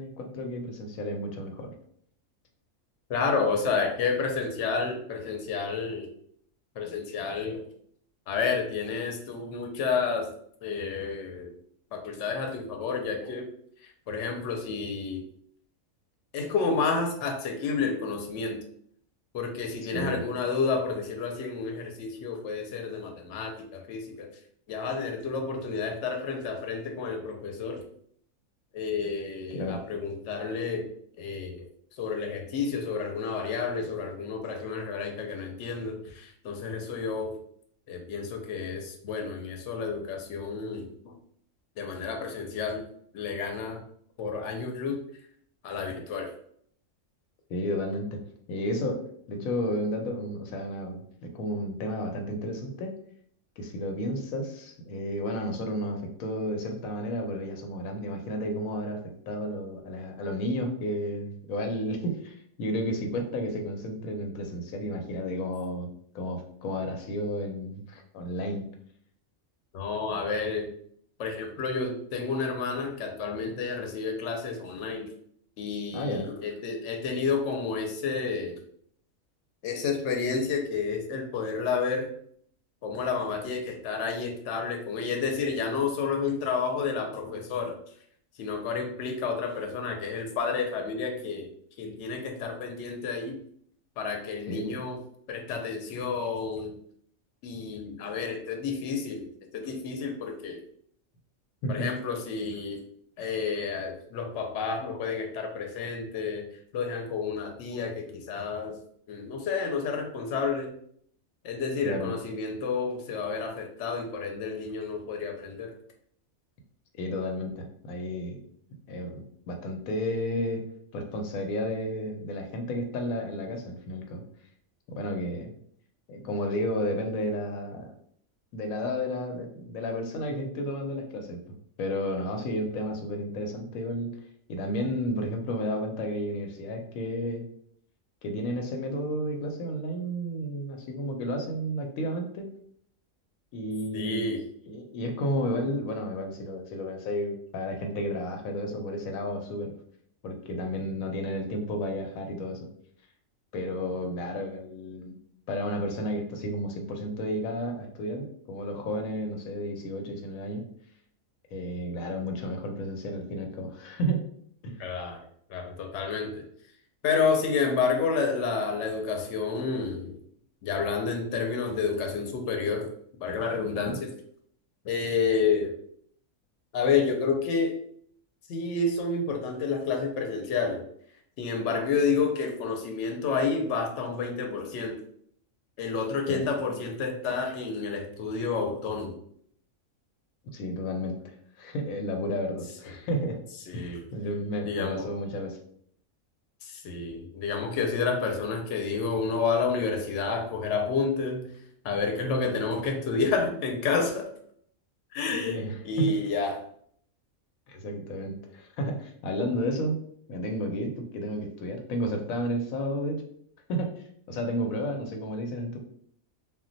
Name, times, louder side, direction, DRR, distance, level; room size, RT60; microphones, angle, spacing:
voice 1, 0.0-1.7 19.9-20.3 29.5-29.8 47.5-48.2 48.5-49.0 49.3-52.9 53.6-59.0 59.3-68.7 75.9-76.3 94.5-94.8 101.6-101.9 111.8-112.2 116.9-118.4 118.9-120.6 120.9-124.2 124.9-125.5 126.1-127.9 128.5-131.4 131.8-134.1 134.5-137.4 138.2-142.5 143.5-144.3 144.7-149.7 150.2-152.7 153.5-155.2 155.5-160.6 161.5-164.2 164.6-164.8 173.9-174.0 186.3-186.4 190.5-193.4 193.7-195.6 205.3-206.2 207.7-213.2 213.7-213.9 214.3-215.8, equal, 90° left, 3 dB, 1.0 m, -32 dB
voice 2, 3.1-6.1 6.8-7.6 8.3-10.3 10.6-11.5 11.9-13.5 14.1-15.2 16.3-18.6 19.3-24.3 24.7-27.8 28.7-30.9 31.2-31.6 32.0-37.3 37.9-41.1 41.8-42.8 43.1-43.8 44.2-45.0 45.6-46.3 69.7-70.7 71.2-75.1 75.6-78.6 79.6-82.1 82.8-87.7 88.4-91.5 91.8-93.4 94.0-95.0 95.3-96.7 97.4-100.6 101.7-102.8 103.2-106.4 106.7-108.7 109.1-110.7 111.4-115.7 143.9-144.4 164.8-165.2 165.5-166.4 167.0-170.2 170.6-172.9 173.2-174.1 174.8-175.7 176.7-177.7 178.5-180.8 181.4-185.0 185.8-189.1 193.7-194.0 194.6-195.1 196.6-201.5 201.8-204.3 205.1-206.6, left 5 dB, 65° left, 3 dB, 0.8 m, -30 dB
2.2 x 2.2 x 3.8 m, 0.64 s
omnidirectional pair, 1.4 m